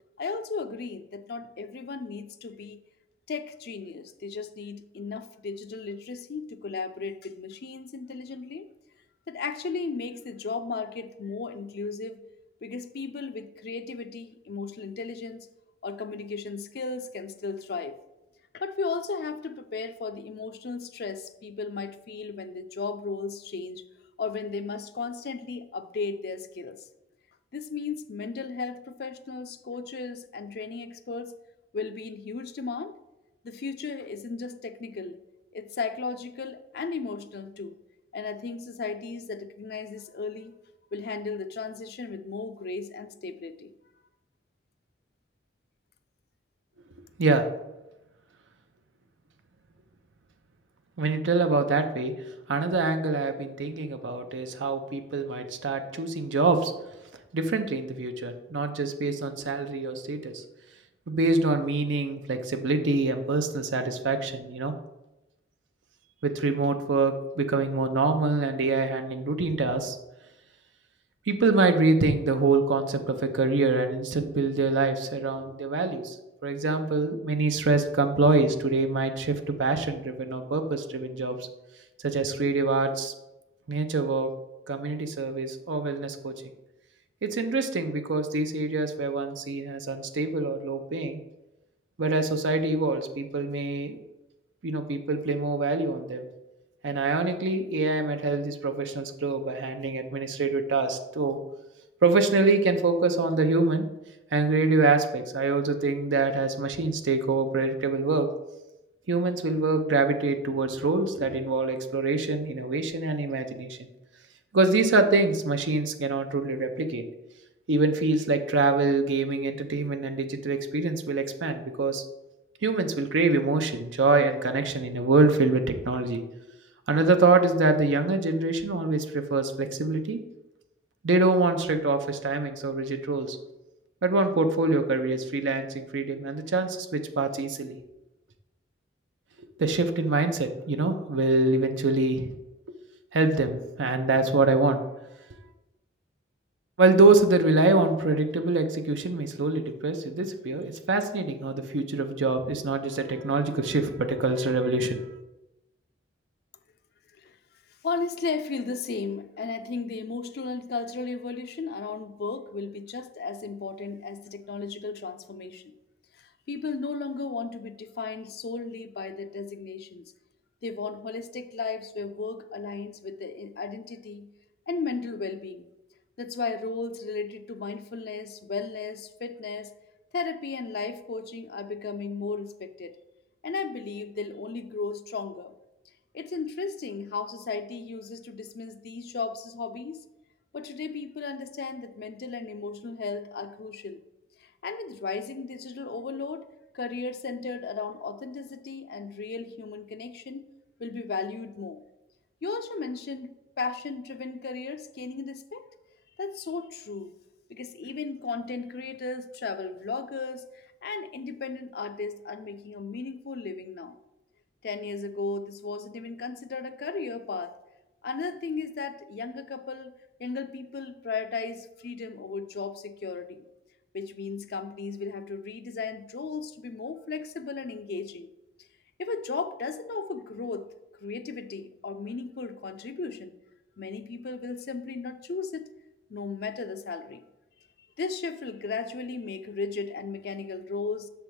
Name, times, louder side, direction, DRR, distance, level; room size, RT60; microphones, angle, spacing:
voice 1, 0.2-2.8 3.3-8.7 9.3-12.2 12.6-15.5 15.8-18.0 18.5-23.8 24.2-26.8 27.5-31.3 31.7-32.9 33.4-35.2 35.5-37.7 38.1-40.5 40.9-43.7 157.2-157.4 157.8-165.7 166.2-170.0 170.6-174.3 174.7-175.7 176.2-179.7 180.1-182.9 183.4-185.5 186.1-190.0 190.5-194.0 194.4-196.4 196.7-200.5 200.8-201.9 202.4-203.3 203.6-205.7 206.2-207.1 207.5-213.9 214.6-217.6 218.0-219.9 220.2-223.5 223.9-228.3 229.0-230.7 231.0-233.3 233.8-235.7 236.1-237.2 238.0-241.1, left 4 dB, 55° left, 11 dB, 0.4 m, -35 dB
voice 2, 51.0-52.1 52.5-56.7 57.3-60.4 61.1-64.7 66.2-70.0 71.3-76.2 76.4-81.4 82.0-83.1 83.7-84.3 84.7-86.3 87.2-91.2 92.0-94.0 94.6-96.3 96.8-101.4 102.0-103.9 104.3-108.3 109.1-113.8 114.5-117.0 117.7-122.0 122.6-126.2 126.9-130.2 131.0-133.4 134.0-137.8 139.4-142.3 143.1-144.8 146.8-155.0, right 3 dB, 90° right, 7 dB, 0.6 m, -25 dB
6.8 x 3.4 x 6.1 m, 0.96 s
head